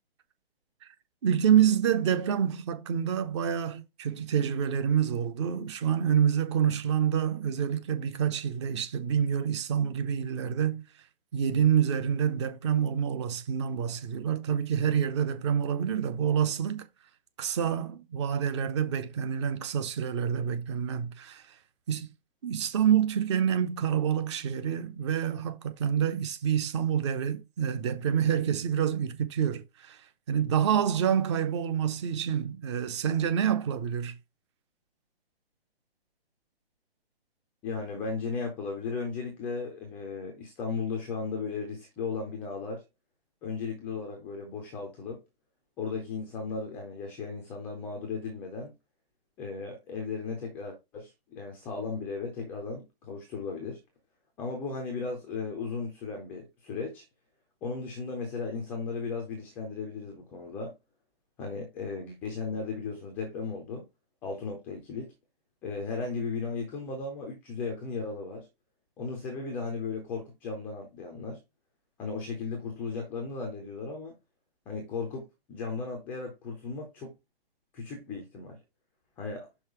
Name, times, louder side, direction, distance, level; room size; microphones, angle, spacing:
voice 1, 1.2-10.8 11.3-16.9 17.4-21.6 21.9-22.1 22.4-34.2, right 8 dB, 30° right, 0.8 m, -27 dB
voice 2, 37.6-42.8 43.4-45.2 45.8-48.7 49.4-53.8 54.4-57.0 57.6-60.7 61.4-63.8 64.2-65.1 65.6-68.5 69.0-71.4 72.0-74.1 74.7-77.2 77.7-78.6 79.2-79.5, left 4 dB, 5° left, 0.4 m, -36 dB
5.6 x 4.5 x 4.6 m
figure-of-eight pair, 135°, 31 cm